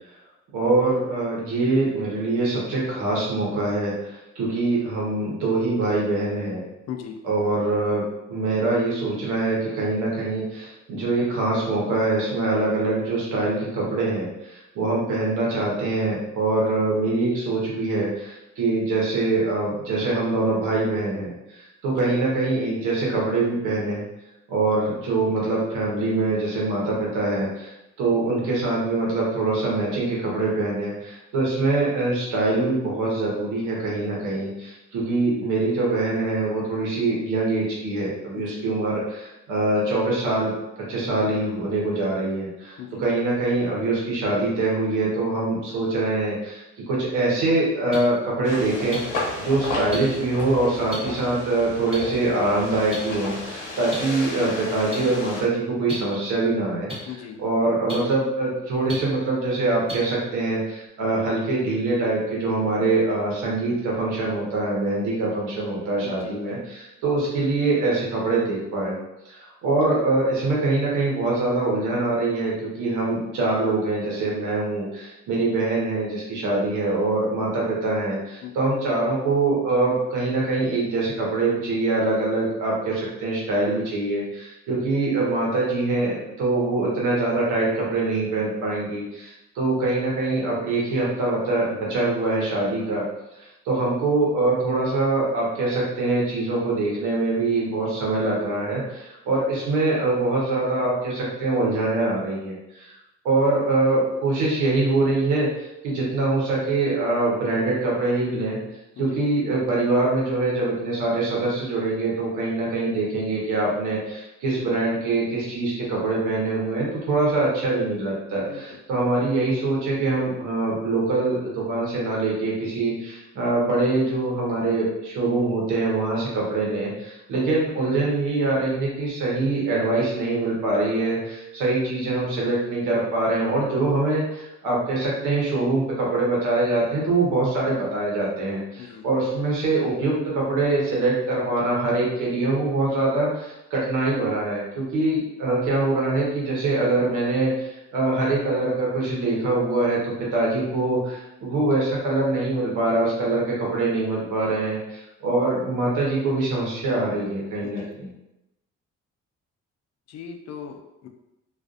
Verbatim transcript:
और अ, ये मेरे लिए सबसे ख़ास मौका है क्योंकि हम दो ही भाई-बहन हैं जी। और अ, मेरा ये सोचना है कि कहीं न कहीं जो ये ख़ास मौका है इसमें अलग-अलग जो स्टाइल के कपड़े हैं, वो हम पहनना चाहते हैं और अ, मेरी एक सोच भी है कि जैसे अ, जैसे हम दोनों भाई-बहन हैं, तो जी। कहीं न कहीं एक जैसे कपड़े भी पहने और जो मतलब फ़ैमिली में जैसे माता-पिता हैं, तो उनके साथ भी मतलब थोड़ा-सा मैचिंग के कपड़े पहने। तो इसमें अ, स्टाइल भी बहुत ज़रूरी है कहीं न कहीं क्योंकि मेरी जो बहन है वो थोड़ी-सी यंग एज की है, अभी जी। उसकी उम्र अ, चौबीस साल, पच्चीस साल ही होने को जा रही है। तो जी। कहीं न कहीं अभी उसकी शादी तय हुई है, तो हम सोच रहे हैं कि कुछ ऐसे अ, कपड़े देखें जो स्टाइलिश भी हो और साथ ही साथ अ, थोड़े-से आरामदायक भी हों, ताकि अ, पिताजी और माताजी को कोई समस्या भी ना आए। जी। और अ, मतलब अ, थोड़े-से मतलब जैसे आप कह सकते हैं अ, हल्के ढीले टाइप के जो हमारे अ, संगीत का फंक्शन होता है, मेहंदी का फंक्शन होता है जी। शादी में, तो उसके लिए ऐसे कपड़े देख पाएँ। और अ, इसमें कहीं न कहीं बहुत ज़्यादा उलझन आ रही है क्योंकि हम चार लोग हैं, जैसे मैं हूँ, मेरी बहन है जिसकी शादी है और माता-पिता हैं। तो हम चारों को अ, कहीं न कहीं एक जैसे कपड़े भी चाहिए, अलग-अलग आप कह सकते हैं स्टाइल भी चाहिए क्योंकि अ, माताजी हैं तो वो उतना ज़्यादा टाइट कपड़े नहीं पहन पाएँगी। तो कहीं न कहीं अब एक ही हफ्ता बता बचा हुआ है शादी का, तो हमको अ, थोड़ा-सा आप कह सकते हैं चीज़ों को देखने में भी बहुत समय लग रहा है और इसमें अ, बहुत ज़्यादा आप कह सकते हैं उलझनें आ रही हैं। और अ, कोशिश यही हो रही है कि जितना हो सके अ, ब्रांडेड कपड़े ही लें जी। क्योंकि अ, परिवार में जो है जब इतने सारे सदस्य जुड़ेंगे तो कहीं न कहीं देखेंगे कि आपने किस ब्रांड के, किस चीज़ के कपड़े पहने हुए हैं, तो थोड़ा-सा अच्छा भी नहीं लगता है। बिल्कुल। तो हमारी यही सोच है कि हम अ, लोकल दुकान से ना लेके किसी अ, बड़े जो हमारे शोरूम होते हैं वहाँ से कपड़े लें। लेकिन उलझन यही आ रही है कि सही एडवाइस नहीं मिल पा रही है, सही चीज़ें हम सेलेक्ट नहीं कर पा रहे हैं और जो हमें आप कह सकते हैं शोरूम पे कपड़े बताए जाते हैं, तो वो बहुत सारे बताए जाते हैं जी। और उसमें से उपयुक्त कपड़े सेलेक्ट कर पाना हर एक के लिए वो बहुत ज़्यादा कठिनाई भरा है क्योंकि अ, क्या हो रहा है कि जैसे अगर मैंने अ, हरे कलर का कुछ देखा हुआ है, तो पिताजी को वो वैसा कलर नहीं मिल पा रहा है, उस कलर के कपड़े नहीं मिल पा रहे हैं और माताजी को भी समस्या आ रही है कहीं न जी। कहीं। जी, तो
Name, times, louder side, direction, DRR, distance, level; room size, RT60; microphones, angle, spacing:
voice 1, 0.5-6.6 7.2-21.3 21.6-24.0 24.5-27.7 28.0-40.5 40.9-68.9 69.2-93.1 93.6-102.9 103.2-108.6 109.0-158.1, right 2 dB, 90° right, -4 dB, 1.0 m, -24 dB
sound 1, 47.9-48.0 48.9-49.0 49.9-50.0 50.9-51.0 51.9-52.0 52.9-53.0 53.9-54.0 54.9-55.0 55.9-56.0 56.9-57.0 57.9-58.0 58.9-59.0 59.9-60.0 60.9-61.0, equal, 20° right, 1.1 m, -32 dB
sound 2, 48.4-55.4, left 2 dB, 90° left, 0.9 m, -33 dB
voice 2, 57.1-57.4 66.0-66.4 78.4-78.5 118.5-118.6 138.8-139.0 157.6-157.9 160.1-160.8 161.0-161.1, left 8 dB, 60° left, 5 dB, 0.4 m, -37 dB
2.4 x 2.4 x 2.4 m, 0.90 s
cardioid pair, 90°, 30 cm